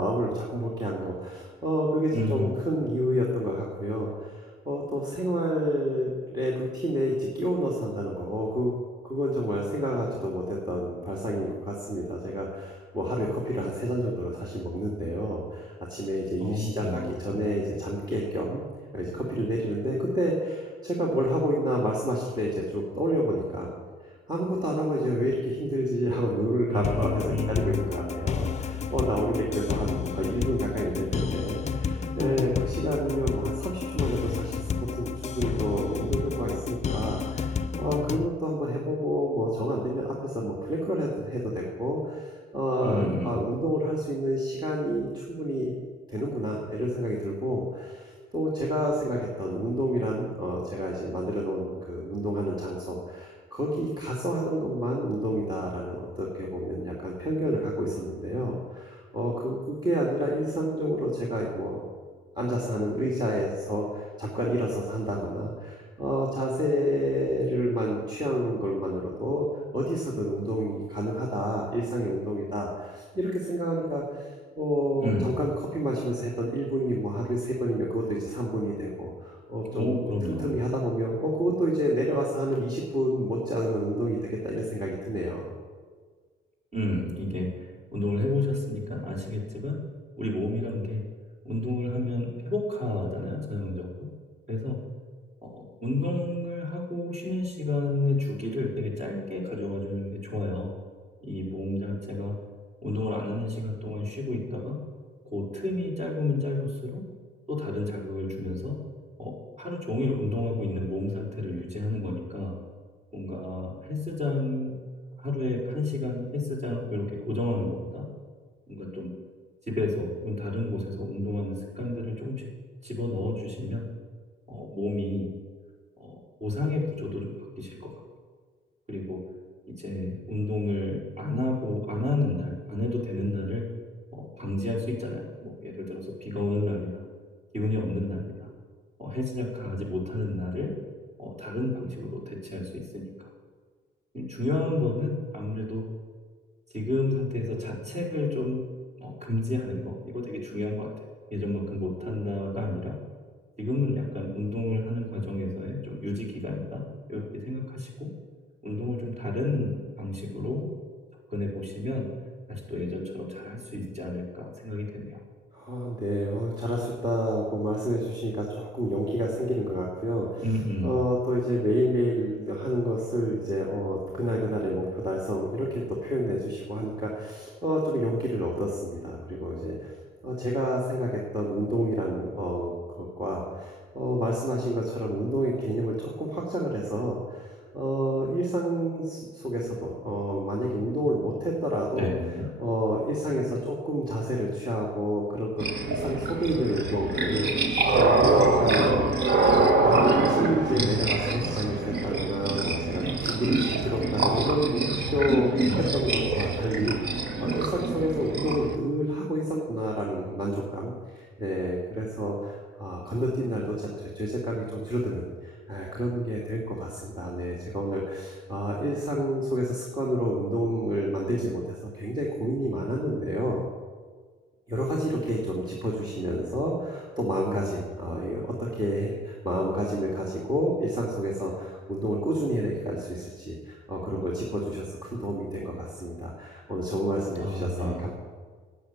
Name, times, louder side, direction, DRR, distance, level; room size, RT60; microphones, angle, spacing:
voice 1, 0.0-8.8 9.0-18.6 18.9-23.7 24.0-45.7 46.1-61.8 62.4-69.5 69.7-74.3 74.6-80.0 80.4-85.5 165.5-170.5 170.8-180.0 180.2-192.1 192.6-199.5 199.8-223.6 224.7-238.1, equal, 20° right, -2 dB, 2.5 m, -29 dB
voice 2, 2.1-2.5 16.4-17.5 26.7-27.9 42.8-43.4 75.0-75.3 79.7-80.5 86.7-87.5 87.9-89.8 90.2-91.0 91.4-93.9 94.5-94.8 95.4-100.7 101.2-102.3 102.8-104.8 105.3-107.0 107.5-108.8 109.2-109.3 109.6-112.5 113.1-114.7 115.2-118.1 118.7-119.1 119.7-122.5 122.8-123.8 124.5-125.3 126.0-127.9 128.9-129.2 129.8-133.6 134.1-137.0 137.5-138.5 139.0-140.7 141.2-143.3 144.1-145.8 146.7-148.6 149.0-150.9 151.3-153.0 153.6-156.8 157.1-158.1 158.6-160.7 161.3-162.1 162.5-165.2 170.4-171.0 191.9-192.5 200.7-201.1 205.6-205.9 237.3-238.0, left 2 dB, 35° right, -3 dB, 4.9 m, -31 dB
sound 1, 26.8-38.3, left 6 dB, 35° left, 0.5 m, -31 dB
sound 2, 195.6-208.8, right 3 dB, 55° right, 1.5 m, -25 dB
10.5 x 8.8 x 8.7 m, 1.6 s
cardioid pair, 90°, 20 cm